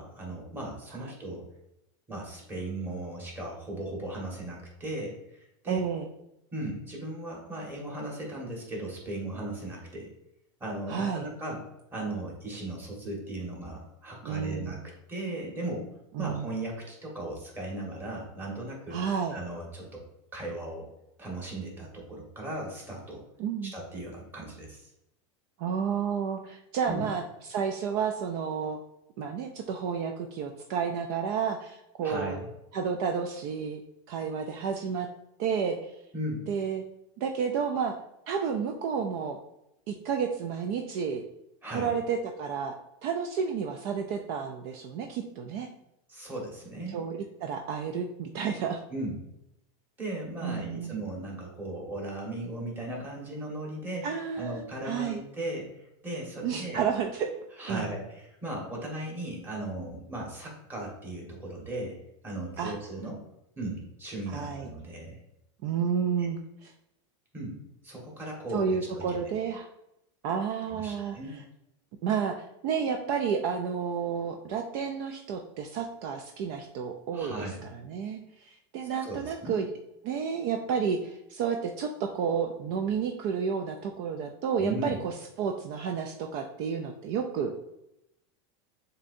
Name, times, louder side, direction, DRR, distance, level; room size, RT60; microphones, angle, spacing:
voice 1, 0.0-1.5 2.1-5.8 6.5-10.1 10.6-11.6 11.9-14.8 15.1-15.9 16.2-19.0 19.3-20.0 20.3-20.9 21.2-23.2 23.6-24.9 26.9-27.0 32.0-32.5 36.1-36.4 41.6-41.9 46.1-47.0 48.9-49.1 50.0-54.1 54.4-56.9 57.6-62.0 62.2-63.2 63.6-65.2 66.2-66.3 67.3-67.6 67.8-68.6 68.9-69.2 70.7-71.4 77.1-77.6 79.0-79.6 84.6-85.0, right 1 dB, 15° right, -2 dB, 1.4 m, -37 dB
voice 2, 5.7-6.1 10.9-11.3 14.2-14.9 16.2-16.5 18.9-19.4 23.4-23.7 25.6-27.2 27.5-28.8 29.2-32.4 32.7-33.8 34.1-35.1 35.4-35.9 36.5-36.8 37.2-37.9 38.3-39.4 39.9-41.2 41.7-42.7 43.0-45.7 46.9-47.1 47.4-48.8 50.4-50.9 54.0-55.2 56.4-57.3 57.7-57.9 62.6-62.8 64.3-64.7 65.6-66.7 68.5-69.7 70.2-71.4 72.0-79.7 80.0-87.5, right 6 dB, 55° right, 4 dB, 0.5 m, -31 dB
6.7 x 2.8 x 2.6 m, 0.84 s
supercardioid pair, 145°, 15 cm